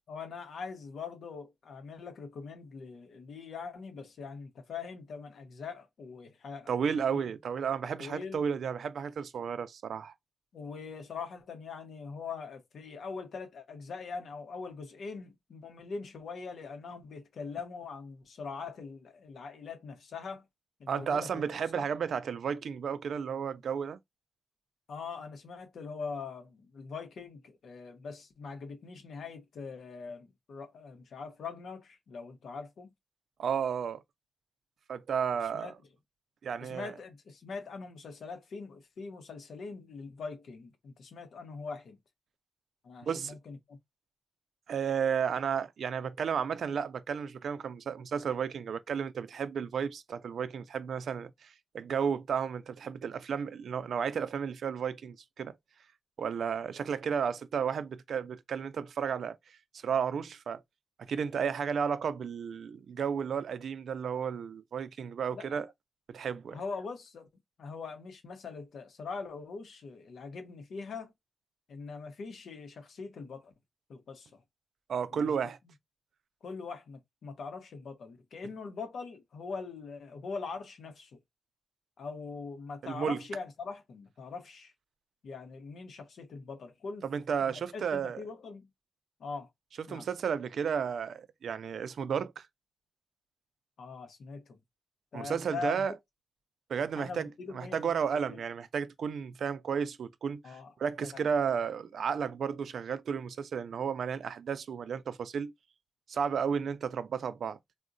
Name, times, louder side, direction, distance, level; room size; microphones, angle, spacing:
voice 1, 0.1-6.7 7.1-7.3 8.0-8.4 10.5-20.4 20.8-21.9 24.9-32.9 35.5-35.7 36.6-42.0 42.8-43.8 65.3-65.6 66.5-67.3 67.6-71.1 71.7-73.5 73.9-74.4 75.1-75.3 76.4-81.2 82.0-84.7 85.2-87.0 87.4-88.7 89.2-89.5 89.9-90.1 93.8-94.6 95.1-95.8 97.0-97.9 98.3-98.4 100.4-100.7 101.0-101.3, left 4 dB, 90° left, 0.6 m, -42 dB
voice 2, 6.7-10.1 20.9-24.0 33.4-34.0 34.9-35.7 36.4-36.9 43.1-43.4 44.7-55.5 56.2-59.4 59.7-60.6 61.0-65.7 66.1-66.6 74.9-75.6 82.8-83.2 87.0-88.2 89.8-92.4 95.1-95.9 96.7-105.5 106.1-107.6, right 7 dB, 80° right, 0.3 m, -33 dB
3.7 x 2.1 x 2.5 m
wide cardioid pair, 160°, 0 cm